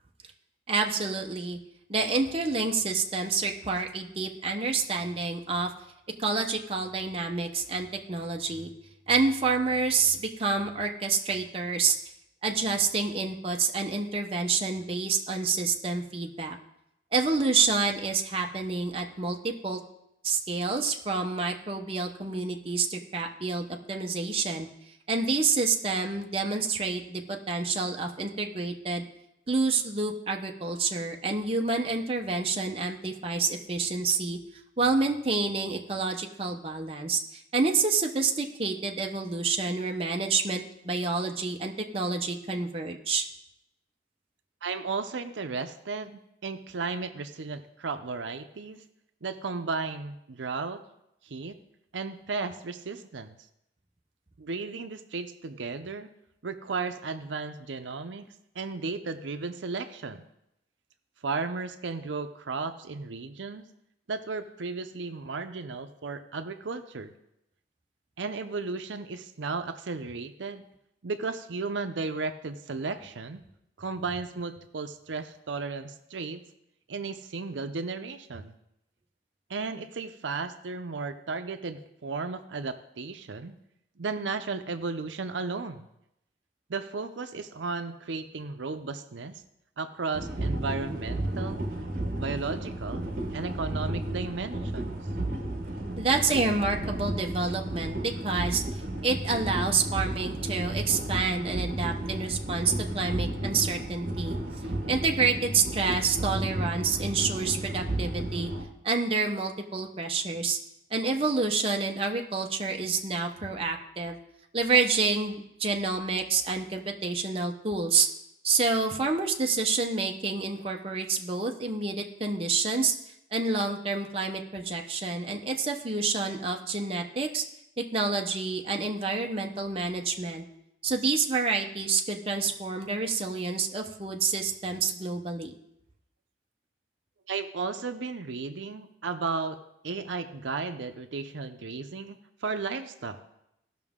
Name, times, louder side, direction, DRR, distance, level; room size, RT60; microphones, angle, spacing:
voice 1, 0.7-1.6 1.9-5.7 6.2-8.7 9.1-12.0 12.4-16.6 17.1-19.8 20.2-24.7 25.1-29.0 29.5-34.4 34.8-43.3 96.0-104.4 104.9-108.5 108.8-110.6 110.9-114.2 114.5-118.1 118.4-122.9 123.3-127.4 127.8-130.4 130.8-135.6, right 4 dB, 30° right, 2 dB, 0.8 m, -28 dB
voice 2, 44.6-48.8 49.2-50.8 51.2-51.6 51.9-53.4 54.4-56.1 56.4-58.3 58.5-60.2 61.2-63.7 64.1-67.1 68.2-70.6 71.0-73.4 73.8-76.4 76.9-78.5 79.5-83.6 84.0-85.9 86.7-89.4 89.8-91.7 92.2-93.1 93.3-95.0 137.3-139.6 139.8-143.2, right 4 dB, 90° right, 9 dB, 0.6 m, -34 dB
sound 1, 90.1-108.7, right 1 dB, 50° right, 1.2 m, -33 dB
16.5 x 6.0 x 3.6 m, 0.82 s
head